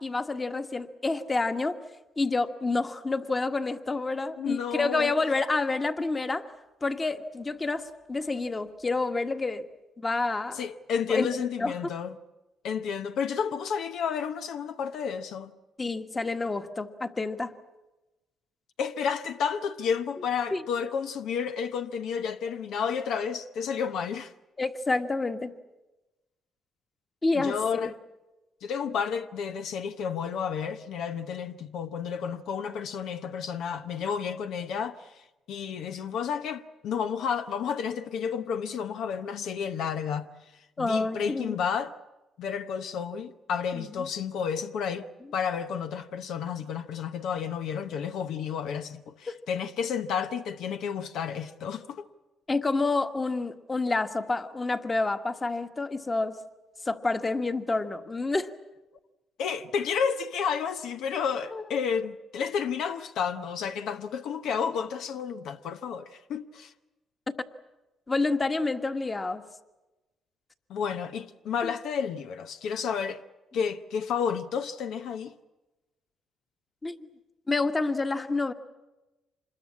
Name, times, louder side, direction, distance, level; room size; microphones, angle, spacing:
voice 1, 0.0-1.8 2.2-6.4 6.8-9.7 10.0-10.6 11.1-11.7 15.8-17.5 20.5-20.6 24.6-25.5 27.2-27.9 40.8-41.5 43.7-44.1 49.3-49.4 52.5-56.3 56.8-58.5 61.5-61.6 68.1-69.4 71.6-71.7 76.8-77.1 77.5-78.5, left 3 dB, 25° left, 1.5 m, -28 dB
voice 2, 4.4-5.1 10.5-12.1 12.6-15.5 18.8-24.3 27.3-27.9 28.6-40.3 40.8-41.9 42.4-45.1 45.3-52.1 59.4-66.7 70.7-73.2 73.5-75.3, left 7 dB, 80° left, 0.9 m, -31 dB
26.0 x 21.0 x 8.5 m
cardioid pair, 90°, 0 cm